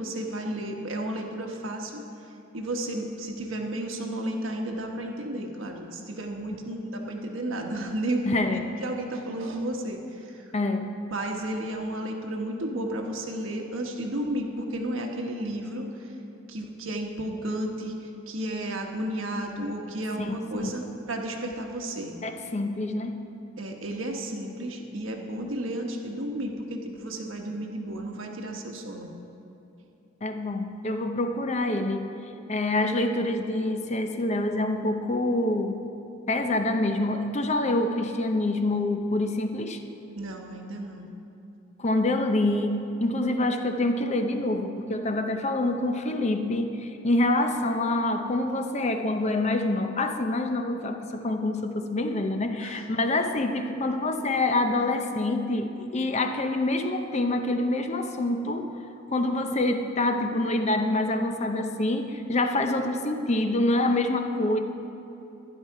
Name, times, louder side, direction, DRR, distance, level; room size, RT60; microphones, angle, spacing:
voice 1, 0.0-2.0 2.5-8.4 8.8-10.4 11.1-16.1 16.5-17.9 18.3-22.1 23.6-29.1 40.2-41.1 52.6-52.8, right 1 dB, 80° right, 2 dB, 1.2 m, -32 dB
voice 2, 8.3-8.8 10.5-11.0 20.2-20.7 22.2-23.3 30.2-32.1 32.5-35.8 36.3-39.8 41.8-58.7 59.1-64.6, left 2 dB, 35° left, 6 dB, 0.6 m, -26 dB
12.0 x 10.5 x 4.7 m, 2.9 s
head